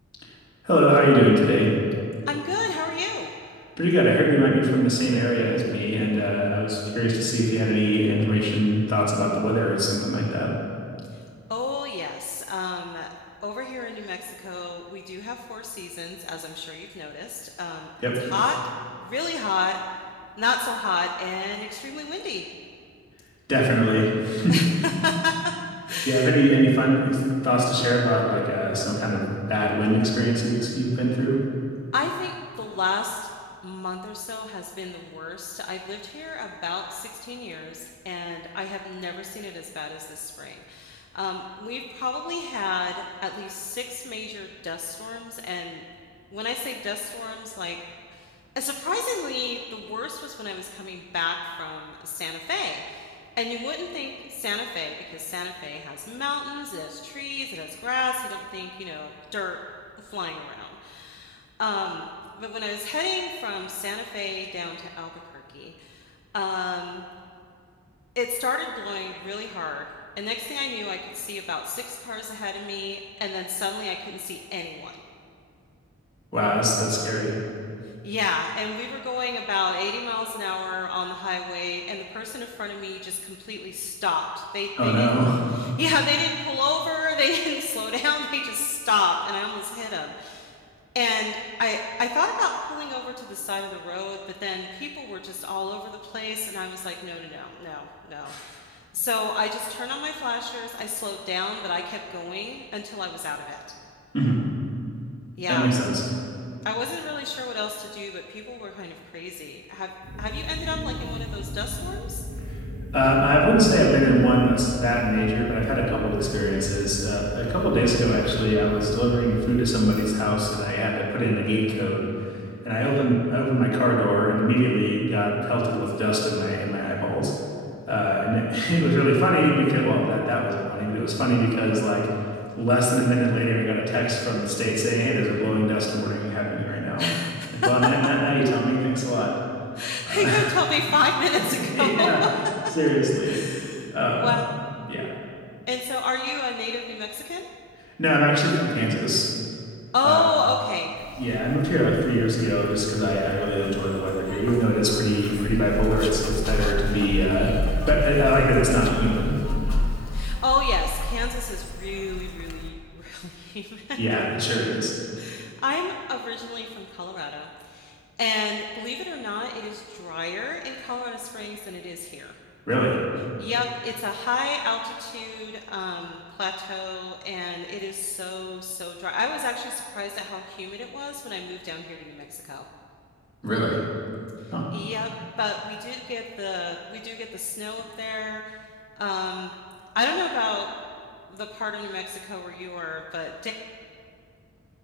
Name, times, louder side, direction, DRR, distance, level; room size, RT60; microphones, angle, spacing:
voice 1, 0.6-1.7 3.8-10.5 18.0-18.3 23.5-24.6 26.1-31.4 76.3-77.3 84.8-85.4 98.2-98.4 104.1-104.4 105.5-106.0 112.9-122.3 122.6-127.3 127.9-132.1 132.6-137.1 137.6-139.4 140.0-140.5 141.5-142.2 142.7-143.4 143.9-144.3 144.9-145.1 148.0-149.3 150.0-150.2 151.2-157.6 157.8-159.4 164.0-164.9 172.7-173.0 183.4-183.8 184.5-184.7, equal, 20° left, -6 dB, 2.8 m, -22 dB
voice 2, 2.3-3.3 11.1-11.2 11.5-13.1 13.4-17.9 18.2-18.6 19.0-19.8 20.4-22.4 24.5-25.5 25.9-26.3 31.9-33.2 33.6-45.8 46.3-47.8 48.2-48.3 48.6-54.1 54.4-59.6 60.1-62.1 62.4-65.1 65.5-67.0 68.2-69.8 70.2-75.0 78.0-90.5 90.9-103.6 105.4-105.7 106.6-109.9 110.2-112.2 122.8-123.1 137.0-137.7 139.8-142.3 143.2-144.5 145.7-147.5 149.9-150.9 160.1-164.0 165.1-172.3 173.4-182.6 184.4-185.1 185.4-188.5 189.0-189.5 189.9-190.7 191.3-193.5, left 5 dB, 45° left, 4 dB, 0.5 m, -29 dB
sound 1, 110.0-120.1, equal, 55° right, 3.3 m, -34 dB
Zipper (clothing), 151.0-162.7, left 1 dB, 70° left, 1.3 m, -29 dB
16.0 x 9.6 x 5.9 m, 2.4 s
head